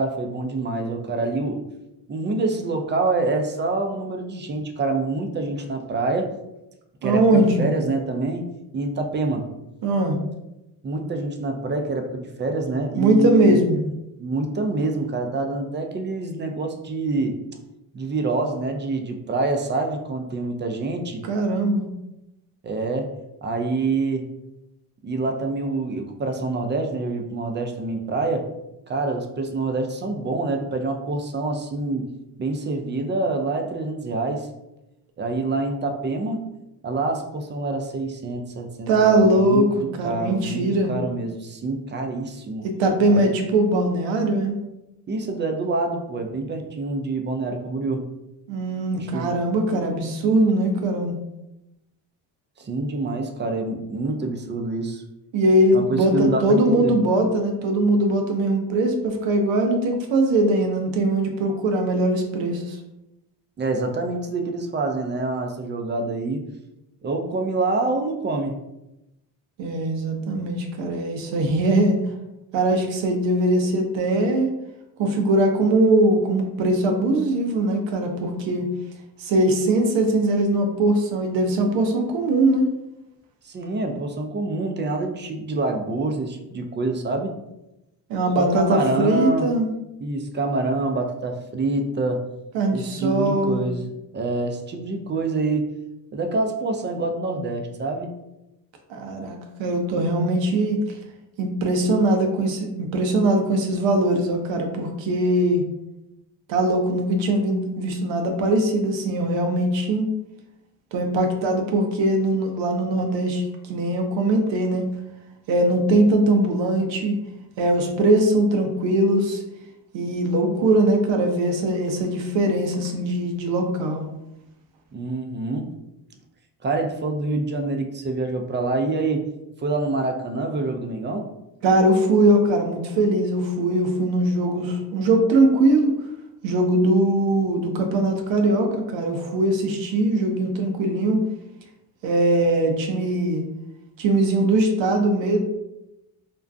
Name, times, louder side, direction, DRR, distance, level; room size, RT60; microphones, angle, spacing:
voice 1, 0.0-1.6 2.1-6.3 7.0-9.4 10.8-13.6 14.2-17.4 17.9-21.2 22.6-23.1 23.4-24.2 25.0-28.5 28.9-32.1 32.4-34.5 35.2-36.4 36.8-39.7 40.0-40.6 40.9-42.7 43.1-43.3 45.1-48.0 49.0-49.3 52.6-55.0 55.7-57.0 63.6-66.4 67.0-68.6 83.4-87.4 88.4-89.5 90.0-92.3 92.7-93.8 94.1-95.7 96.1-98.1 124.9-125.7 126.6-129.2 129.6-131.3, right 3 dB, 25° right, 4 dB, 0.4 m, -26 dB
voice 2, 7.0-7.7 9.8-10.2 13.0-13.8 21.2-21.9 38.9-39.7 40.0-40.9 42.6-44.6 48.5-51.2 55.3-62.8 69.6-72.0 72.5-74.5 75.0-78.6 79.2-82.7 88.1-89.7 92.5-93.6 98.9-101.0 101.4-105.6 106.5-110.1 110.9-114.9 115.5-117.2 117.6-119.4 119.9-124.1 131.6-135.9 136.4-141.2 142.0-143.4 144.0-145.4, right 1 dB, 70° right, 4 dB, 0.6 m, -21 dB
2.5 x 2.1 x 2.4 m, 0.90 s
supercardioid pair, 60°, 48 cm